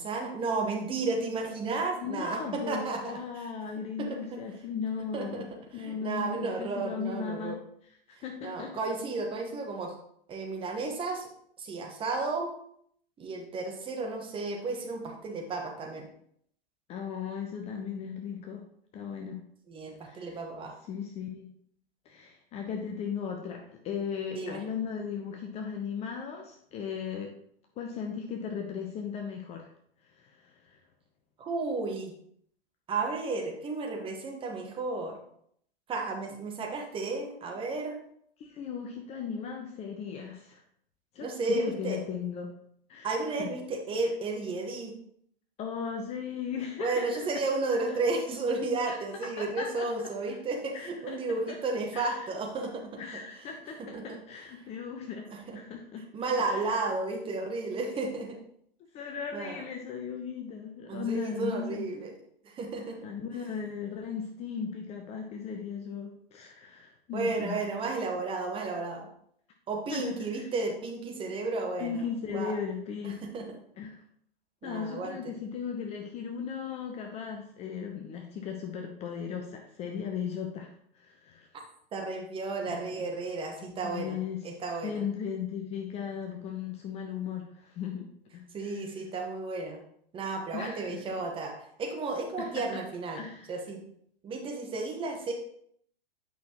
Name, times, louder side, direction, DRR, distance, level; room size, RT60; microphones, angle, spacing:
voice 1, 0.0-3.5 4.0-4.4 5.1-5.5 5.7-7.6 8.4-9.9 10.3-11.3 11.6-12.5 13.2-16.1 19.7-20.7 24.3-24.6 31.4-32.1 32.9-35.2 35.9-38.0 41.2-42.0 43.0-44.9 46.8-53.0 53.8-54.2 55.3-55.6 56.1-58.4 59.3-59.6 60.9-62.1 62.4-63.0 67.1-69.1 69.7-72.0 72.3-72.5 73.0-73.5 74.6-75.4 81.9-84.2 84.4-84.9 88.5-89.8 90.1-91.5 91.8-93.2 93.5-93.8 94.2-95.3, right 3 dB, 15° right, 1 dB, 1.2 m, -33 dB
voice 2, 2.0-7.6 8.1-8.7 16.9-18.6 18.9-19.4 20.0-20.4 20.9-21.5 22.1-27.3 27.8-29.7 30.1-30.8 38.4-40.6 41.1-42.5 42.9-43.1 43.4-43.5 45.6-47.3 47.9-48.0 48.9-49.0 49.4-49.9 50.7-51.2 51.5-51.6 51.9-52.3 53.0-56.1 56.4-56.7 58.9-61.9 63.0-67.6 69.9-70.5 71.8-73.2 73.8-74.0 74.6-81.5 82.7-82.8 83.8-84.4 84.8-88.9 90.5-91.1 92.4-92.5 93.1-93.5, left 6 dB, 20° left, 2 dB, 0.7 m, -37 dB
8.6 x 5.7 x 2.9 m, 0.69 s
figure-of-eight pair, 105°, 30 cm